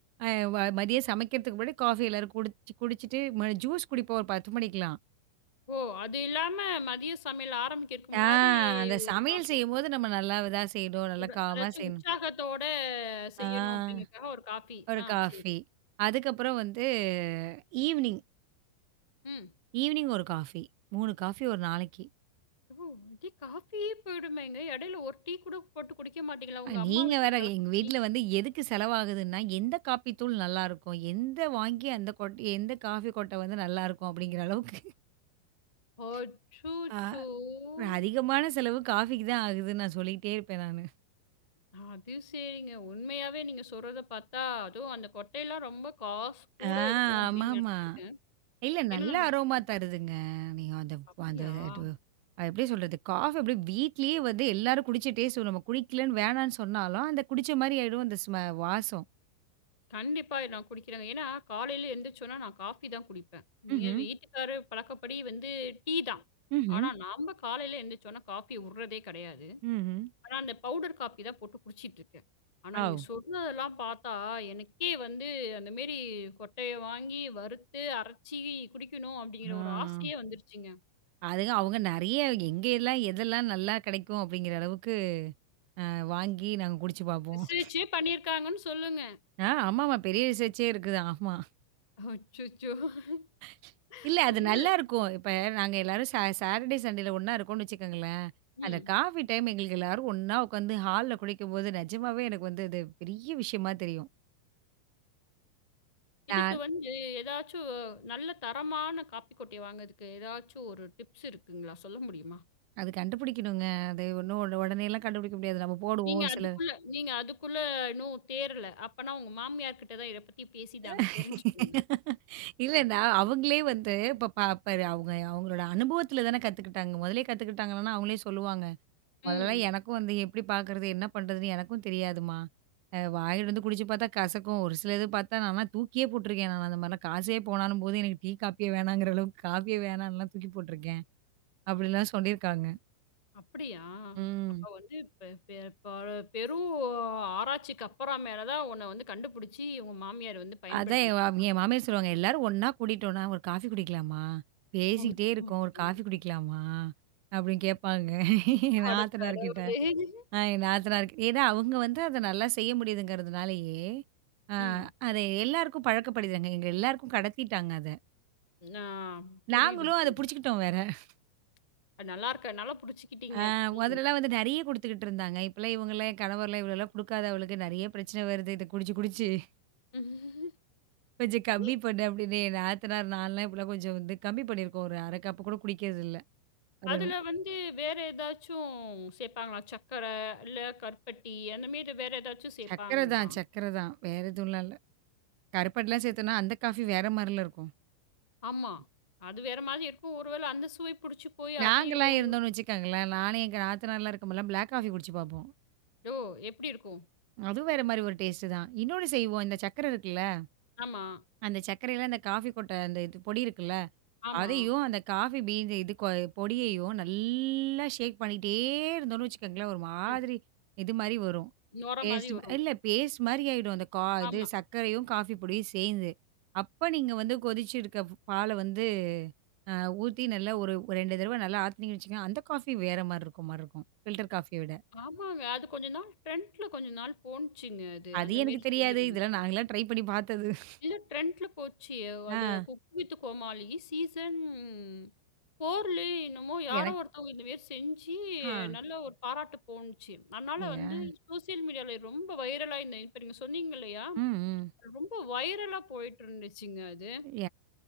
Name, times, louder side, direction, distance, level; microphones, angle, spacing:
voice 1, 0.2-2.5 2.8-5.0 8.1-12.0 13.4-14.1 14.9-15.6 16.0-18.2 19.7-22.1 26.7-34.9 36.9-37.2 37.8-40.9 46.6-48.0 48.6-52.0 52.4-59.0 63.7-64.1 66.5-66.9 69.6-70.1 72.7-73.1 79.4-80.1 81.2-85.3 85.8-87.5 89.4-91.5 94.0-98.3 98.6-104.1 106.3-106.6 112.8-116.6 120.8-128.8 129.2-132.5 132.9-141.0 141.7-142.8 144.2-144.7 150.7-154.4 154.7-156.9 157.3-159.7 160.3-164.0 164.5-168.0 169.5-171.1 173.3-179.5 181.2-186.2 186.8-187.1 192.7-194.8 195.5-197.7 201.6-205.5 207.4-210.5 211.4-213.9 214.3-220.4 220.8-221.5 222.0-226.1 226.6-229.3 229.7-234.8 238.1-240.8 242.3-242.7 246.7-246.9 248.4-248.8 250.6-251.1 254.2-254.7 257.2-257.5, right 21 dB, 80° right, 2.9 m, -31 dB
voice 2, 5.7-9.6 11.2-15.4 19.2-19.5 22.7-27.5 27.8-27.9 36.0-38.1 41.7-47.6 48.0-48.2 48.9-49.3 51.3-51.9 59.9-66.2 66.7-69.6 70.2-72.2 72.6-80.8 87.3-89.2 92.0-93.3 93.9-94.7 98.6-98.9 106.3-112.4 116.0-121.7 129.2-129.7 143.3-144.3 144.6-151.0 155.0-155.9 158.8-160.2 164.6-164.9 168.6-170.1 172.0-174.0 179.9-180.5 181.6-181.7 186.8-193.4 198.4-198.8 199.2-202.3 206.0-207.0 210.8-211.2 214.2-214.7 220.1-220.2 221.7-222.6 224.2-224.5 234.9-239.5 240.8-245.1 245.6-254.2 254.8-257.3, left 5 dB, 30° left, 0.6 m, -37 dB
omnidirectional pair, 5.9 m